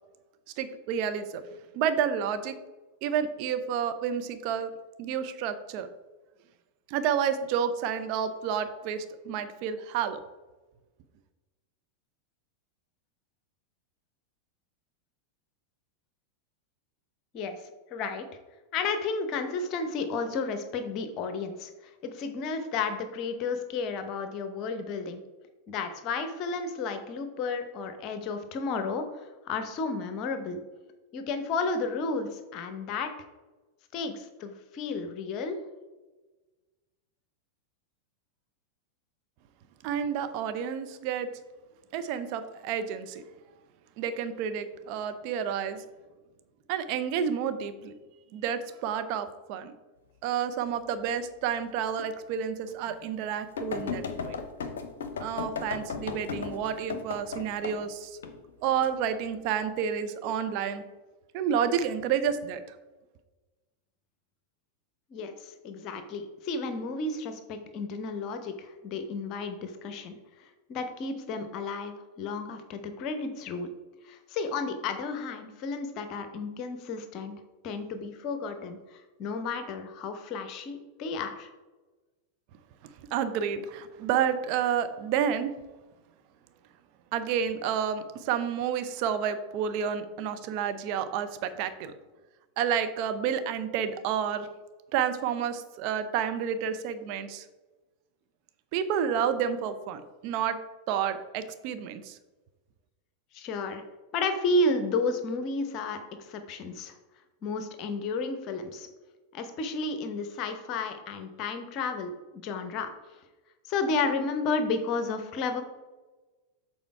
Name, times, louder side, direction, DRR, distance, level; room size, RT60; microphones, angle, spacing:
voice 1, 0.6-1.4 1.7-2.6 3.0-4.7 5.0-5.9 6.9-10.2 39.8-41.3 41.9-43.2 44.0-45.8 46.7-47.9 48.3-49.7 50.2-54.3 55.2-58.2 58.6-60.8 61.3-62.6 83.1-85.5 87.1-91.9 92.6-94.5 94.9-97.5 98.7-100.6 100.9-102.2, right 8 dB, 45° right, 10 dB, 0.7 m, -30 dB
voice 2, 17.9-18.3 18.7-25.2 25.7-30.6 31.1-33.1 33.9-35.6 65.1-73.7 74.0-77.3 77.6-81.5 103.3-103.8 104.1-106.9 107.4-108.9 109.3-112.9 113.7-115.6, left 3 dB, 40° left, 8 dB, 0.9 m, -32 dB
sound 1, 52.0-52.1 52.7-52.8 53.6-57.8 58.2-58.9 59.5-59.8, left 5 dB, 65° left, 0.8 m, -35 dB
7.3 x 4.4 x 4.7 m, 1.2 s
figure-of-eight pair, 90°, 0 cm